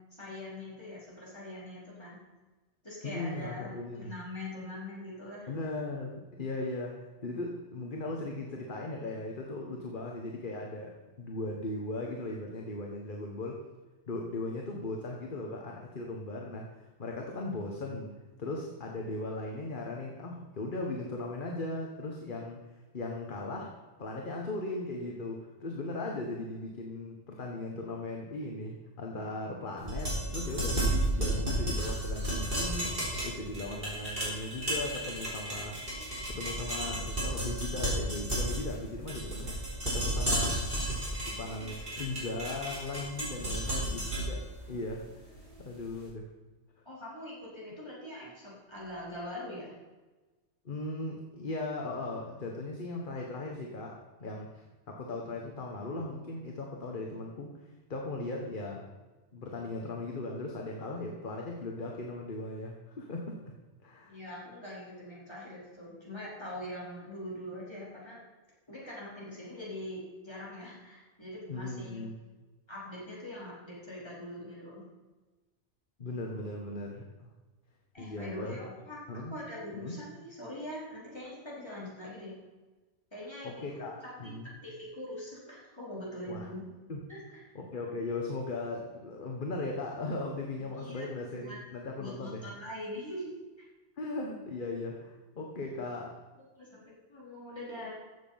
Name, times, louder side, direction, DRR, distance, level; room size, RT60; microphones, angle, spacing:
voice 1, 0.1-2.2 2.8-5.5 43.4-44.3 46.8-49.7 64.1-68.2 68.7-72.0 72.7-74.9 77.9-79.0 79.3-82.3 83.1-84.3 84.6-86.6 87.1-87.5 90.6-91.1 91.3-91.6 92.0-93.7 96.6-96.8 97.1-97.9, left 1 dB, 20° left, -6 dB, 4.4 m, -43 dB
voice 2, 3.0-4.1 5.5-13.6 14.1-22.6 22.9-35.8 36.3-41.1 41.4-45.3 45.6-46.3 50.6-57.6 57.9-58.8 59.3-63.4 63.8-64.2 71.5-72.2 76.0-77.3 78.0-78.7 79.1-79.3 79.7-80.0 83.4-84.5 86.3-86.5 86.9-87.0 87.5-92.5 94.0-96.2, left 2 dB, 45° left, 0 dB, 1.4 m, -38 dB
sound 1, 29.8-45.9, right 1 dB, 50° right, 4.6 m, -33 dB
14.0 x 7.4 x 5.7 m, 1.2 s
omnidirectional pair, 1.2 m